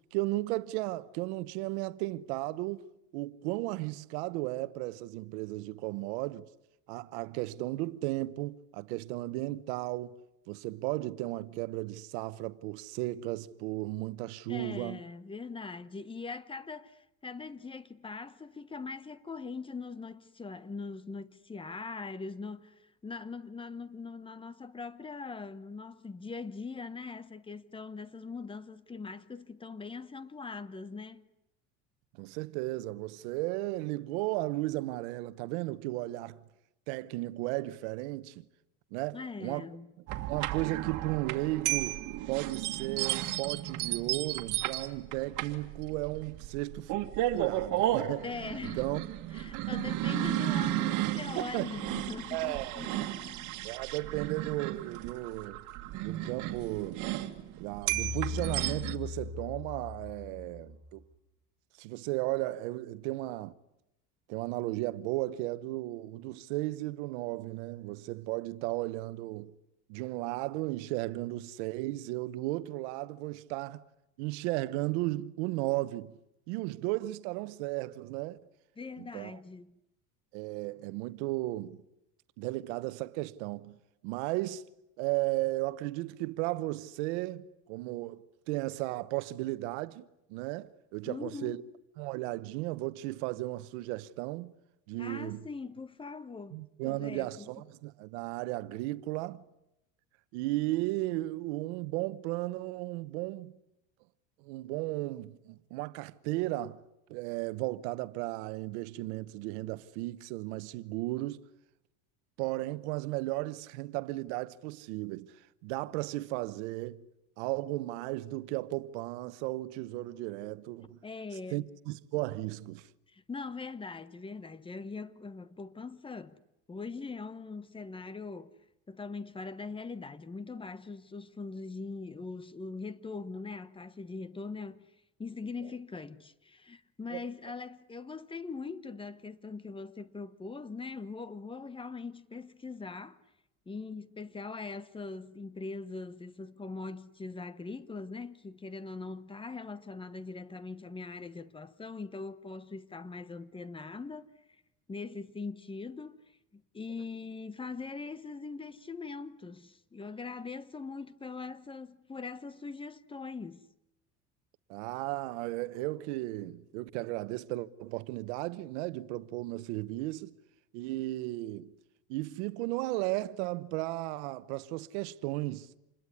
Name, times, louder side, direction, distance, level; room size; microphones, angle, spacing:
voice 1, 0.1-2.8 3.1-6.5 6.9-10.2 10.5-15.0 32.2-36.4 36.9-38.4 38.9-39.7 40.3-47.0 47.3-48.2 48.6-49.0 49.6-49.9 51.3-51.7 52.3-52.8 53.6-55.6 56.0-57.1 57.6-61.0 61.8-63.5 64.3-69.5 69.9-73.8 74.2-76.2 76.5-78.4 79.0-79.3 80.3-81.8 82.4-83.8 84.0-84.6 85.0-90.0 90.3-91.6 92.0-94.5 94.9-95.5 96.5-99.4 100.3-103.5 104.4-106.8 107.1-111.4 112.4-115.3 115.6-117.0 117.4-121.0 121.5-122.9 137.1-137.2 164.7-170.3 170.7-171.7 172.1-175.7, right 19 dB, 80° right, 1.0 m, -35 dB
voice 2, 14.5-31.2 39.1-39.9 48.2-49.0 49.3-53.5 78.8-79.8 91.0-91.6 95.0-97.5 120.8-121.7 123.1-126.4 126.7-128.5 128.9-134.9 135.2-143.2 143.7-154.3 154.9-156.2 156.5-163.7, left 4 dB, 15° left, 1.1 m, -42 dB
windy future city, 40.1-59.0, right 14 dB, 60° right, 2.2 m, -34 dB
Spring Boing, 57.9-61.0, left 4 dB, 70° left, 5.9 m, -39 dB
27.5 x 21.0 x 9.8 m
supercardioid pair, 120°, 34 cm